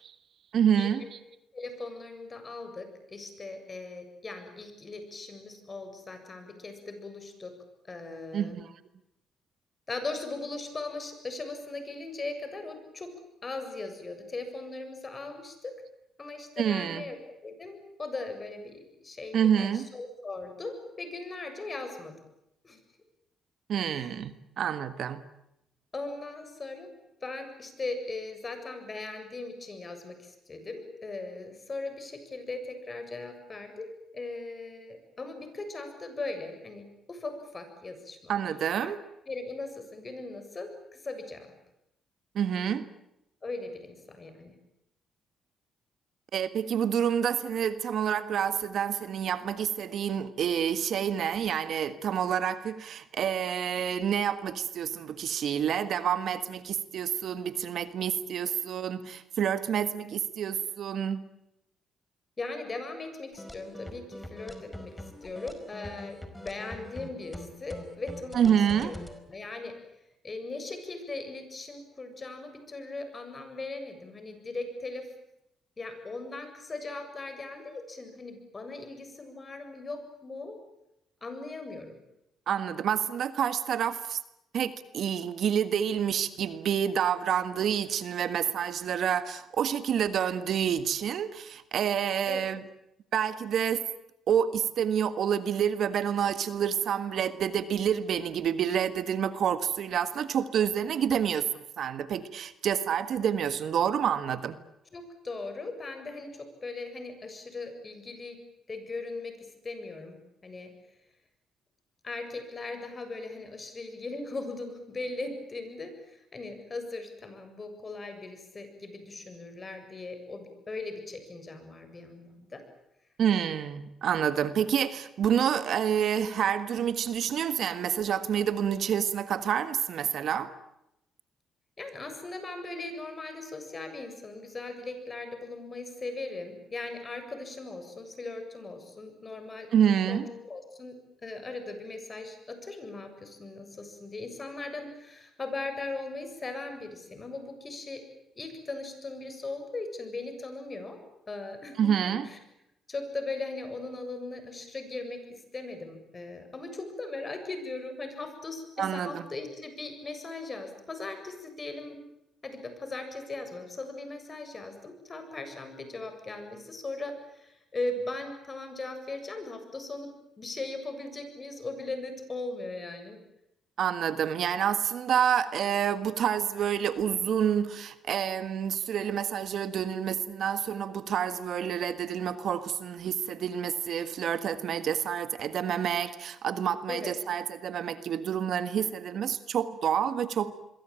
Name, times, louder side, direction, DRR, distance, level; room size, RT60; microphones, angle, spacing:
voice 1, 0.5-1.0 8.3-8.7 16.6-17.0 19.3-19.9 23.7-25.2 38.3-39.0 42.3-42.9 46.3-61.2 68.3-69.0 82.5-84.2 84.5-92.6 93.1-93.8 94.3-104.6 123.2-130.5 139.7-140.3 151.8-152.3 158.8-159.2 173.8-190.5, right 8 dB, 65° right, 12 dB, 1.7 m, -28 dB
voice 2, 1.5-7.5 7.9-8.6 9.9-13.1 13.4-15.7 16.2-17.2 17.4-22.2 22.6-22.8 23.7-24.1 25.9-26.9 27.2-38.3 38.8-38.9 39.3-41.5 43.4-44.5 62.4-64.9 65.2-69.0 69.3-69.8 70.2-75.1 75.8-80.6 81.2-82.0 92.3-92.5 104.9-108.4 108.7-109.4 109.6-110.2 110.4-110.7 112.0-122.6 131.8-141.0 141.2-148.0 148.4-151.0 151.3-152.4 152.9-162.0 162.4-170.1 170.4-173.2 186.9-187.1, left 3 dB, 30° left, 8 dB, 7.5 m, -39 dB
sound 1, 63.3-69.2, left 1 dB, 5° left, 4.8 m, -43 dB
26.5 x 22.5 x 9.0 m, 0.84 s
cardioid pair, 90°, 0 cm